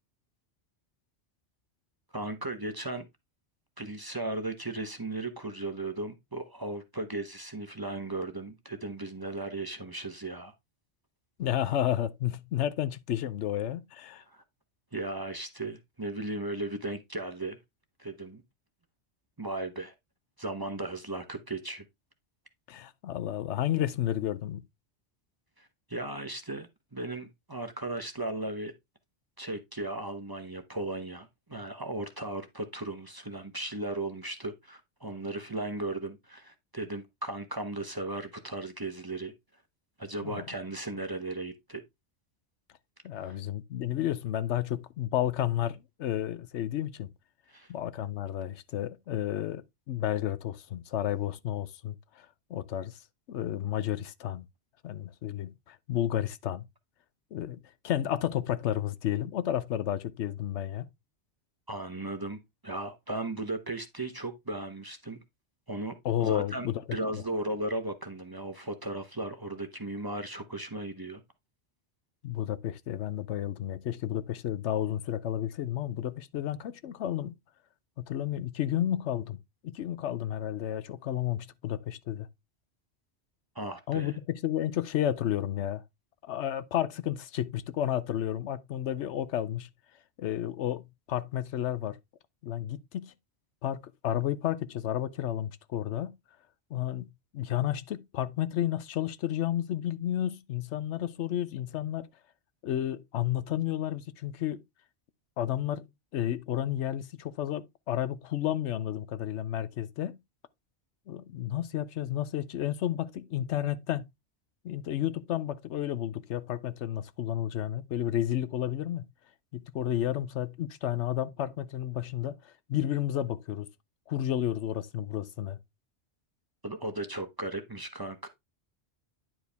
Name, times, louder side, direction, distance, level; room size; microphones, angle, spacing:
voice 1, 2.1-3.1 3.8-10.5 14.3-14.4 14.9-17.6 18.0-18.4 19.4-19.9 20.4-21.8 25.6-28.7 29.4-39.3 40.0-41.8 43.2-43.4 47.5-47.7 61.7-65.2 65.7-65.9 66.2-71.2 83.6-84.1 126.6-128.3, right 2 dB, 20° right, 0.8 m, -36 dB
voice 2, 11.4-14.2 22.7-24.6 40.2-40.5 43.0-47.1 47.7-49.6 49.9-53.0 53.3-54.5 54.8-56.7 57.3-60.9 66.0-66.8 72.2-77.3 78.0-79.4 79.6-82.3 83.9-85.8 86.2-89.7 90.2-92.0 92.4-93.1 93.6-96.1 96.7-102.1 102.6-104.6 105.4-105.9 106.1-110.2 111.1-114.1 114.6-119.1 119.5-123.7 124.1-125.6, left 11 dB, 90° left, 1.0 m, -31 dB
10.0 x 4.6 x 3.4 m
omnidirectional pair, 1.1 m